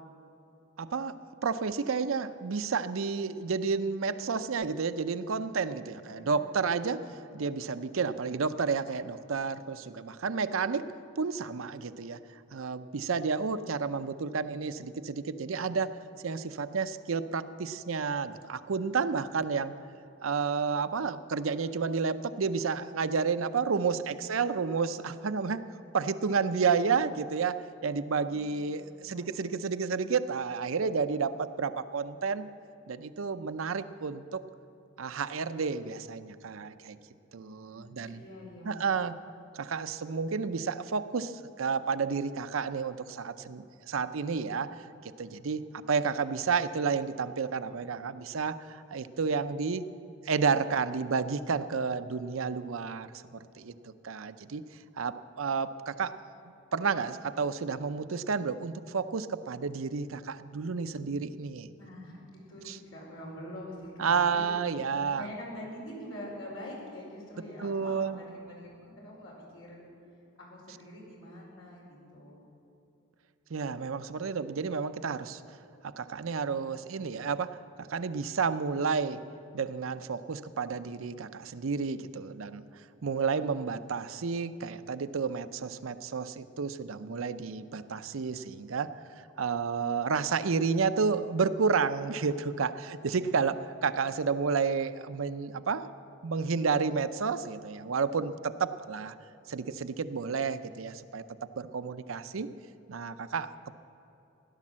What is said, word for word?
Apa, profesi kayaknya bisa dijadiin medsosnya gitu ya, jadiin konten gitu ya, kayak dokter aja dia bisa bikin apalagi dokter ya, kayak dokter, terus juga bahkan mekanik pun sama gitu ya, eee, bisa dia, oh cara membetulkan ini sedikit-sedikit, jadi ada yang sifatnya skill praktisnya gitu. Akuntan bahkan yang, eee, apa, kerjanya cuma di laptop dia bisa ngajarin apa, rumus Excel, rumus apa namanya, perhitungan biaya gitu ya, yang dibagi sedikit sedikit sedikit sedikit, nah akhirnya jadi dapat berapa konten dan itu menarik untuk, eee, H-R-D biasanya Kak, kayak gitu. Dan Iya iya. heeh, Kakak se mungkin bisa fokus kepada diri Kakak nih untuk saat sen saat ini ya, gitu. Jadi apa yang Kakak bisa itulah yang ditampilkan, apa yang Kakak bisa itu yang diedarkan, dibagikan ke dunia luar, seperti itu Kak. Jadi, ap ep Kakak pernah nggak atau sudah memutuskan belum untuk fokus kepada diri Kakak dulu nih, sendiri nih? Nah, itu sih Kak, belum belum sih Kak, jadi Ah, ya. kebanyakan bandingin juga nggak baik ya, justru ya malah Betul. bandingin-bandingin mulu tapi aku nggak mikirin aku sendiri di mana, gitu. Ya, memang seperti itu. Jadi memang kita harus eee, Kakak ini harus ini ya, apa, Kakak ini bisa mulai dengan fokus kepada diri Kakak sendiri gitu dan mulai membatasi kayak tadi tuh medsos-medsos itu sudah mulai dibatasi sehingga, eee, rasa irinya tuh berkurang gitu Kak. Jadi kalau Kakak sudah mulai men apa, menghindari medsos gitu ya, walaupun tetaplah sedikit-sedikit boleh gitu ya supaya tetap berkomunikasi, nah Kakak tep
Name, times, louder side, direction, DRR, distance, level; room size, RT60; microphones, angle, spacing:
voice 1, 0.8-7.0 7.3-12.2 12.5-16.0 16.2-19.7 20.2-25.6 25.9-32.5 32.9-34.4 35.0-37.0 37.3-38.2 38.6-39.2 39.5-49.9 50.3-54.6 55.0-56.2 56.7-61.7 62.7-62.8 64.0-65.2 67.6-68.2 73.5-75.4 75.8-79.2 79.5-82.6 83.0-88.9 89.4-95.9 96.2-99.1 99.5-101.2 101.6-102.5 102.9-103.7, right 5 dB, 80° right, 12 dB, 0.6 m, -31 dB
voice 2, 5.7-7.0 24.9-25.2 28.3-29.3 37.3-38.8 61.7-62.2 62.5-69.9 70.4-72.4, left 1 dB, 70° left, -3 dB, 4.8 m, -46 dB
16.5 x 11.0 x 7.4 m, 2.8 s
head